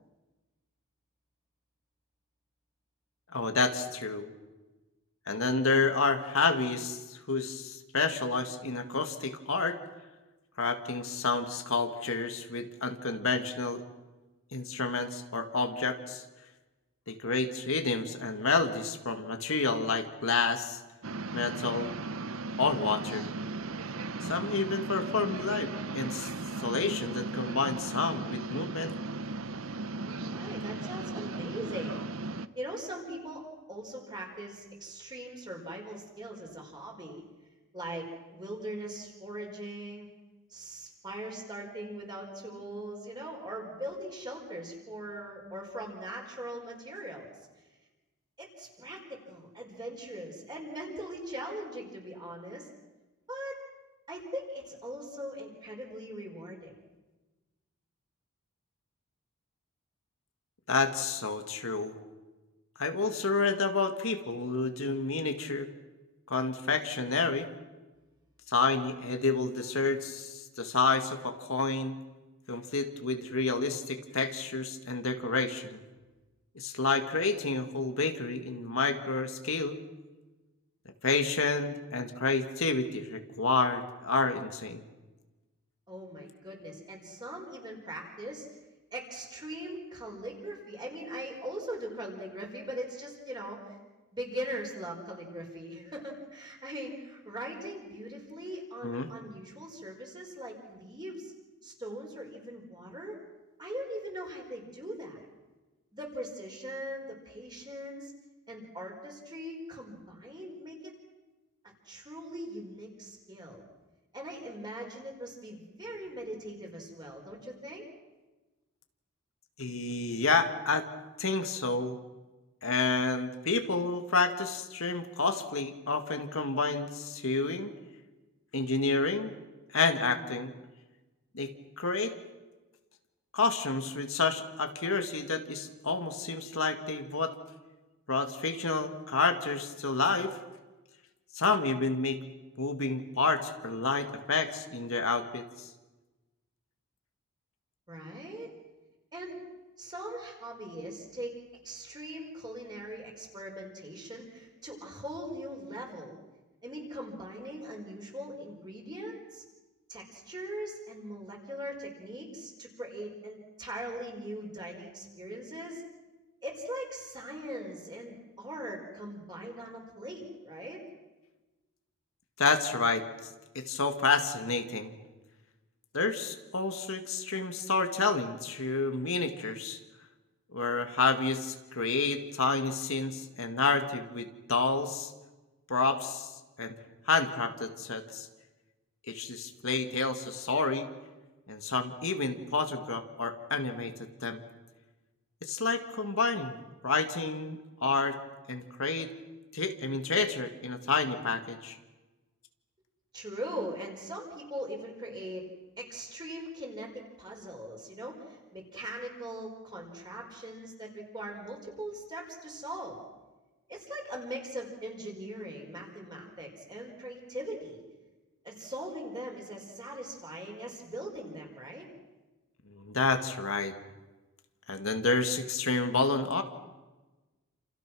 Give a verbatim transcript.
Oh, that's true. And then there are hobbies who specialize in acoustic art, crafting sound sculptures with unconventional instruments or objects. They create rhythms and melodies from material like glass, metal, or water. Some even perform live installations that combine sound with movement. Right, that sounds amazing. You know, some people also practice extreme survival skills as a hobby, like wilderness foraging, s- fire starting without tools, you know, or building shelters for or from natural materials. It's practical, adventurous, and mentally challenging, to be honest. But I think it's also incredibly rewarding. That's so true. I've also read about people who do miniature confectionery, tiny edible desserts the size of a coin, complete with realistic textures and decoration. It's like creating a whole bakery in micro scale. The patience and creativity required are insane. Oh my goodness. And some even practice extreme calligraphy. I mean, I also do calligraphy, but it's just, you know, beginner's luck calligraphy. I mean, writing beautifully on Mhm. unusual surfaces like leaves, stones, or even water. I don't even know how they do that. The precision, the patience, and artistry combined make it a truly unique skill. And I imagine it must be very meditative as well, don't you think? Yeah, I think so. And people who practice stream cosplay often combine sewing, engineering, and acting. They create costumes with such accuracy that it almost seems like they both brought fictional characters to life. Some even make moving parts or light effects in their outfits. Right? And some hobbyists take extreme culinary experimentation to a whole new level. I mean, combining unusual ingredients, textures, and molecular techniques to create entirely new dining experiences. It's like science and art combined on a plate, right? That's right, it's so fascinating. There's also extreme storytelling through miniatures, where hobbyists create tiny scenes and narrative with dolls, props, and handcrafted sets. Each display tells a story, and some even photograph or animated them. It's like combining writing, art, and create I mean theater in a tiny package. True. And some people even create extreme kinetic puzzles, you know, mechanical contraptions that require multiple steps to solve. It's like a mix of engineering, mathematics, and creativity. And solving them is as satisfying as building them, right? Mm, that's right. And then there's extreme balloon art.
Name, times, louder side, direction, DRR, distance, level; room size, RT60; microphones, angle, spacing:
voice 1, 3.3-4.3 5.3-9.8 10.6-13.8 14.5-16.2 17.1-20.8 21.3-21.9 22.6-23.3 24.2-26.3 26.6-28.9 60.7-62.0 62.8-65.7 66.3-67.5 68.5-72.0 72.5-75.8 76.6-79.8 81.0-84.8 98.8-99.1 119.6-120.9 121.2-122.0 122.6-127.7 128.5-129.3 129.7-130.5 131.3-131.5 131.8-132.1 133.3-137.3 138.1-140.3 141.3-142.2 142.6-145.7 172.4-173.0 173.6-174.9 175.9-179.8 180.5-185.1 185.7-186.3 186.6-186.8 187.1-188.3 189.1-190.9 191.5-193.9 194.2-194.4 195.4-196.6 196.8-198.2 198.5-199.1 199.5-201.8 222.7-223.7 224.7-226.4, left 4 dB, 75° left, 7 dB, 1.9 m, -29 dB
sound 1, 21.0-32.5, right 3 dB, 80° right, 0.9 m, -37 dB
voice 2, 30.0-32.1 32.6-37.2 37.7-40.1 40.5-47.4 48.4-52.7 53.3-53.5 54.1-56.7 85.9-88.5 88.9-93.8 94.1-101.3 101.6-103.2 103.6-105.3 105.9-108.1 108.5-110.9 111.8-113.6 114.1-117.9 147.9-148.5 149.1-149.4 149.8-151.3 151.6-156.2 156.6-159.4 159.9-165.8 166.4-170.8 203.1-205.5 205.8-213.0 213.7-217.8 218.4-221.9, equal, 20° right, 1 dB, 5.4 m, -41 dB
29.5 x 28.0 x 6.2 m, 1.1 s
head